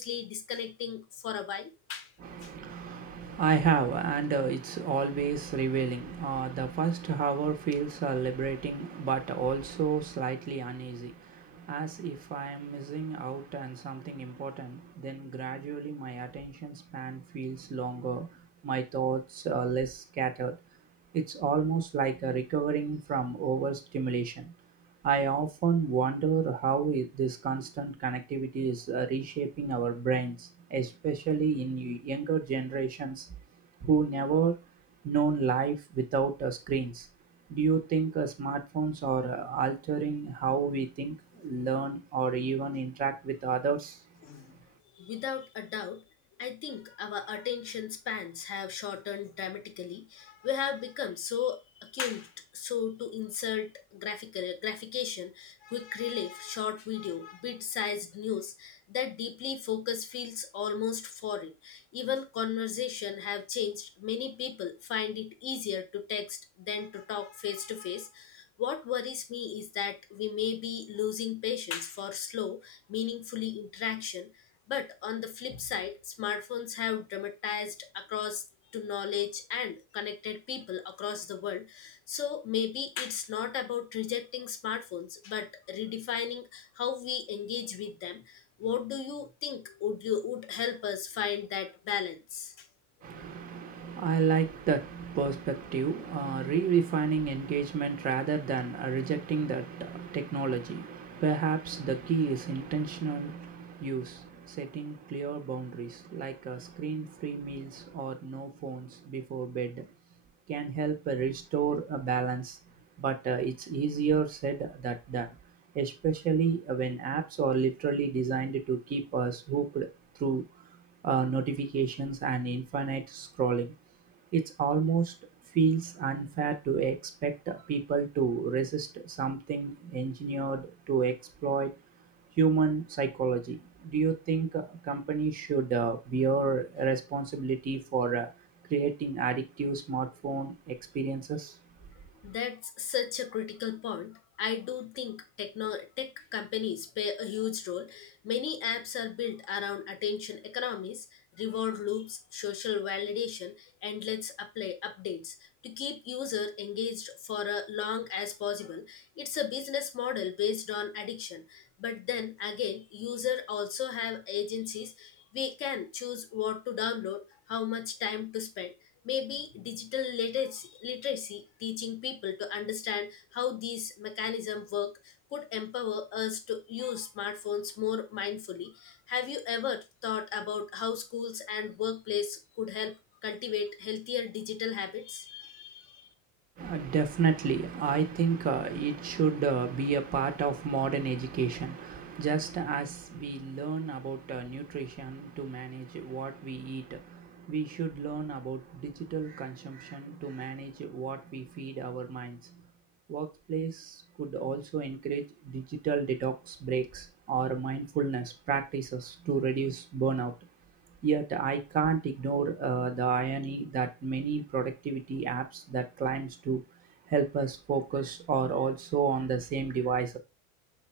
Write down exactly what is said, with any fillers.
disconnecting for a while? I have, and uh, it's always revealing. Uh, the first hour feels uh, liberating but also slightly uneasy, as if I am missing out on something important. Then gradually my attention span feels longer, my thoughts uh, less scattered. It's almost like a recovering from overstimulation. I often wonder how it- this constant connectivity is uh, reshaping our brains, especially in younger generations who never known life without uh, screens. Do you think uh, smartphones are uh, altering how we think, learn, or even interact with others? Without a doubt, I think our attention spans have shortened dramatically. We have become so acute so to insert graphic graphication, quick relief, short video, bit-sized news that deeply focus feels almost foreign. Even conversation have changed. Many people find it easier to text than to talk face to face. What worries me is that we may be losing patience for slow, meaningfully interaction. But on the flip side, smartphones have dramatized across to knowledge and connected people across the world. So maybe it's not about rejecting smartphones but redefining how we engage with them. What do you think would you would help us find that balance? I like that perspective, uh, redefining engagement rather than uh, rejecting that uh, technology. Perhaps the key is intentional use, setting clear boundaries like uh, screen free meals or no phones before bed can help restore a balance, but uh, it's easier said than done, especially when apps are literally designed to keep us hooked through uh, notifications and infinite scrolling. It almost feels unfair to expect people to resist something engineered to exploit human psychology. Do you think uh, companies should uh, bear responsibility for uh, creating addictive smartphone experiences? That's such a critical point. I do think techno- tech companies play a huge role. Many apps are built around attention economies, reward loops, social validation, and let's apply updates to keep user engaged for as long as possible. It's a business model based on addiction. But then again, user also have agencies. We can choose what to download, how much time to spend. Maybe digital literacy, literacy, teaching people to understand how these mechanisms work, could empower us to use smartphones more mindfully. Have you ever thought about how schools and workplace could help cultivate healthier digital habits? Uh, definitely. I think uh, it should uh, be a part of modern education. Just as we learn about uh, nutrition to manage what we eat, we should learn about digital consumption to manage what we feed our minds. Workplace could also encourage digital detox breaks or mindfulness practices to reduce burnout. Yet I can't ignore uh, the irony that many productivity apps that claims to help us focus are also on the same device.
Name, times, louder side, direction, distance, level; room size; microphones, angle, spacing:
voice 1, 0.0-2.1 2.4-2.5 44.2-44.6 45.0-46.0 46.4-66.4 66.7-74.3 74.7-78.4 78.7-92.7 142.2-151.0 151.3-168.7 169.0-183.0 183.2-186.1, left 9 dB, 30° left, 0.6 m, -34 dB
voice 2, 2.2-18.4 18.6-20.6 21.1-24.5 25.0-33.3 33.8-34.6 35.0-37.1 37.5-44.0 93.0-109.9 110.5-112.6 113.0-115.4 115.7-119.9 120.2-120.4 121.0-123.7 124.3-125.1 125.5-131.2 131.4-131.7 132.4-138.3 138.7-141.6 186.6-202.4 203.1-210.3 211.0-216.6 217.1-220.2, right 6 dB, 20° right, 0.5 m, -30 dB
5.9 x 2.1 x 4.1 m
supercardioid pair, 155°, 42 cm